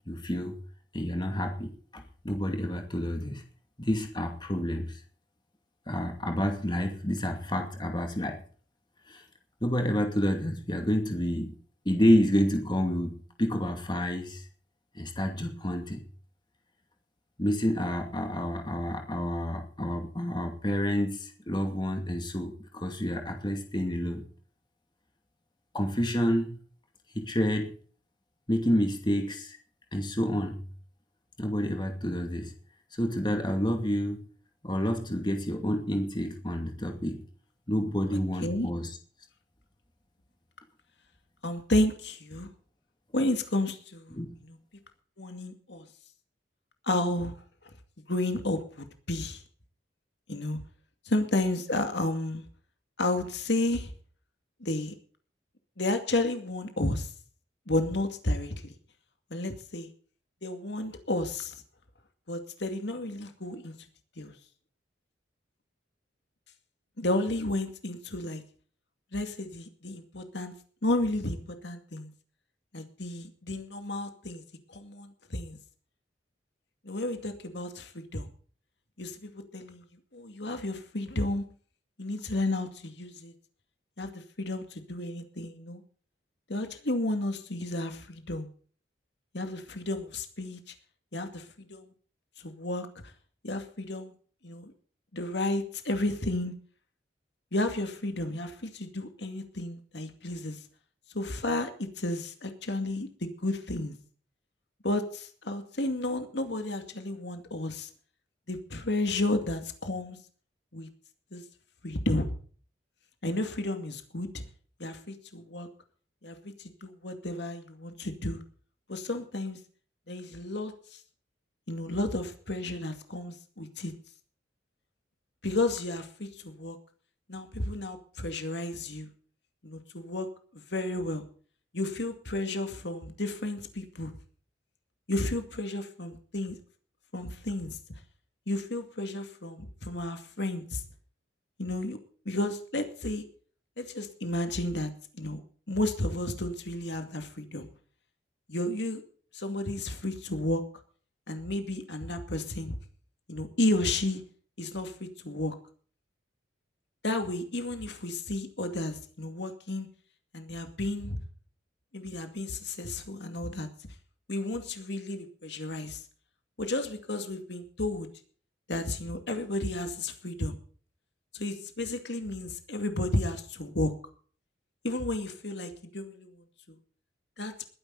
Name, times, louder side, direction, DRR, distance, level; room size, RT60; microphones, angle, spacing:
voice 1, 0.1-0.5 0.9-3.4 3.8-5.0 5.9-8.4 9.1-9.2 9.6-11.6 11.8-14.4 14.9-16.0 17.4-24.3 25.7-26.6 27.1-27.7 28.5-29.6 29.9-30.6 31.4-32.5 33.0-34.2 34.6-37.2 37.7-38.9 44.1-44.3, equal, 25° left, 4 dB, 2.5 m, -29 dB
voice 2, 41.4-42.5 43.1-44.2 44.5-44.6 45.2-45.8 46.8-47.3 47.6-47.7 48.1-49.4 50.3-50.6 51.1-52.4 53.0-53.9 54.6-54.9 55.8-57.1 57.7-58.7 59.3-59.9 60.4-61.6 62.3-63.7 64.2-64.4 67.0-68.4 69.1-70.5 70.8-72.1 72.7-74.4 74.7-75.6 76.8-78.3 79.0-79.8 80.1-81.4 82.0-83.3 84.0-85.8 86.5-88.5 89.3-90.7 91.1-91.9 92.4-92.9 93.4-94.1 94.4-94.7 95.1-96.5 97.5-100.6 101.1-104.0 104.8-107.9 108.5-110.2 110.7-110.9 111.3-111.4 111.8-112.3 113.2-114.4 114.8-115.7 116.2-118.4 118.9-119.6 120.1-121.0 121.7-123.9 125.4-126.8 127.3-129.1 129.6-131.2 131.7-134.1 135.1-136.6 137.1-137.8 138.5-140.8 141.6-142.0 142.3-143.2 143.8-144.9 145.2-145.4 145.7-147.7 148.5-149.0 149.3-150.6 151.3-152.8 153.3-154.2 154.6-155.5 157.0-159.9 160.3-161.2 161.9-163.7 164.3-166.0 166.6-168.1 168.7-170.6 171.3-173.9 174.8-176.4 177.4-177.5, left 1 dB, 65° left, 6 dB, 2.3 m, -32 dB
21.0 x 10.5 x 4.1 m, 0.43 s
head